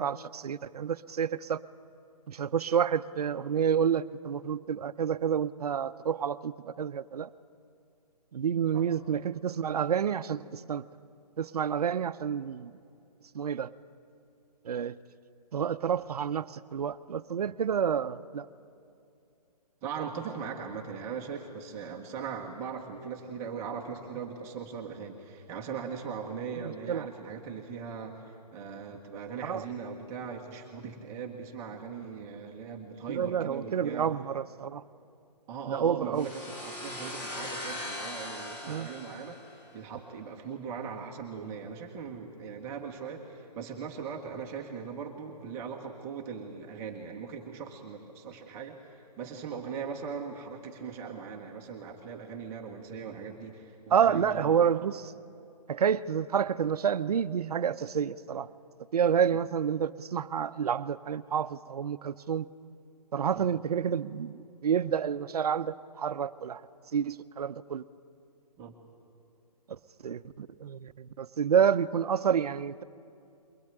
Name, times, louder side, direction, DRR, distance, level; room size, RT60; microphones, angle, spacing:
voice 1, 0.0-1.6 2.3-7.3 8.3-10.8 11.4-12.7 13.3-13.7 14.6-15.0 15.5-18.5 26.6-27.0 29.4-29.7 33.1-34.8 35.7-36.3 38.7-38.9 41.4-41.5 53.9-55.1 55.7-58.5 58.9-62.5 63.1-66.6 66.9-67.8 69.7-72.8, right 8 dB, 65° right, 13 dB, 0.7 m, -29 dB
voice 2, 19.8-34.1 35.5-39.4 39.7-54.7 63.3-63.5 68.6-68.8, right 6 dB, 10° right, 1 dB, 1.0 m, -40 dB
sound 1, 36.2-39.9, left 1 dB, 10° left, 0.6 m, -40 dB
22.5 x 19.0 x 9.0 m, 2.6 s
hypercardioid pair, 170°, 21 cm